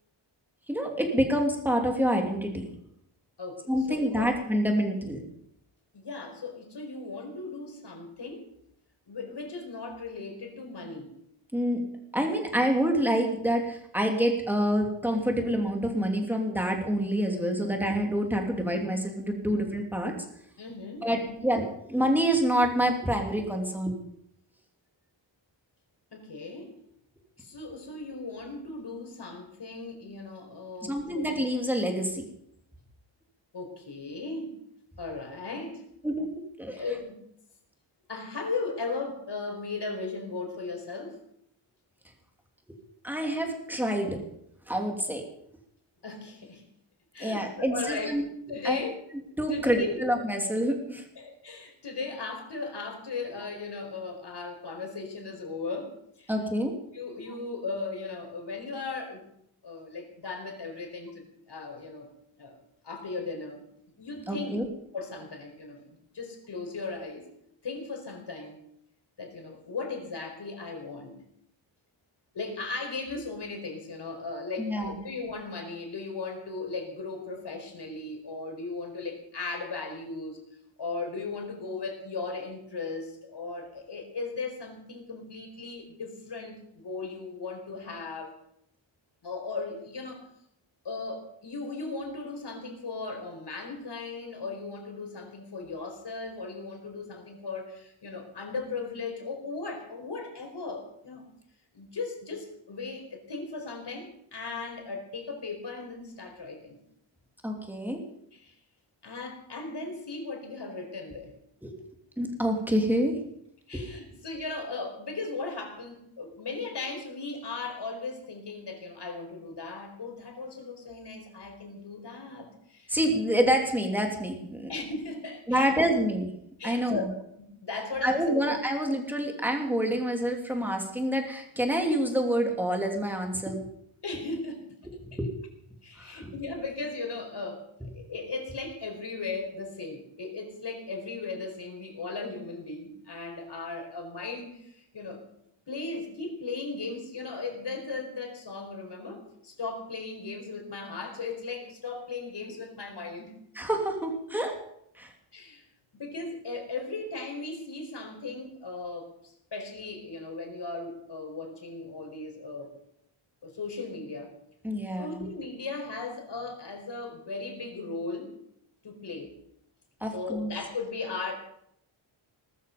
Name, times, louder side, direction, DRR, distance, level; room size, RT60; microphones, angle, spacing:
voice 1, 0.7-2.7 3.7-5.2 11.5-11.8 12.1-20.2 21.0-24.0 30.9-32.2 36.0-36.3 36.6-36.8 43.0-44.2 44.7-45.2 47.2-48.3 48.6-48.8 49.4-51.0 56.3-56.7 64.3-64.7 74.6-74.9 107.4-108.0 111.6-111.7 112.2-113.2 113.7-113.8 122.9-124.7 125.5-126.3 126.6-127.1 128.0-133.6 135.1-135.3 136.0-136.3 153.5-154.5 155.0-155.1 164.6-165.3 170.0-170.5, equal, 5° right, 2 dB, 3.0 m, -27 dB
voice 2, 3.4-4.3 5.9-8.5 9.1-11.1 20.6-21.5 26.1-26.7 27.4-31.3 33.5-34.5 35.0-35.8 36.7-37.2 38.1-41.2 46.0-46.6 47.1-48.1 48.5-49.0 49.5-50.0 51.2-55.9 56.2-56.3 56.9-59.3 59.6-62.1 62.4-62.6 62.8-63.6 64.0-64.6 64.9-67.3 67.6-68.6 69.2-71.2 72.3-80.4 80.8-88.3 89.2-90.2 90.8-101.2 101.7-106.7 108.3-108.5 109.0-111.3 113.7-123.0 124.7-125.7 126.6-128.5 134.0-134.6 135.1-135.2 135.8-145.2 145.7-153.3 155.3-155.6 155.9-159.1 159.5-162.8 163.4-164.3 165.0-168.3 168.8-169.3 170.1-171.3, left 3 dB, 55° left, 3 dB, 4.7 m, -37 dB
19.5 x 14.0 x 5.3 m, 0.74 s
wide cardioid pair, 165°, 50 cm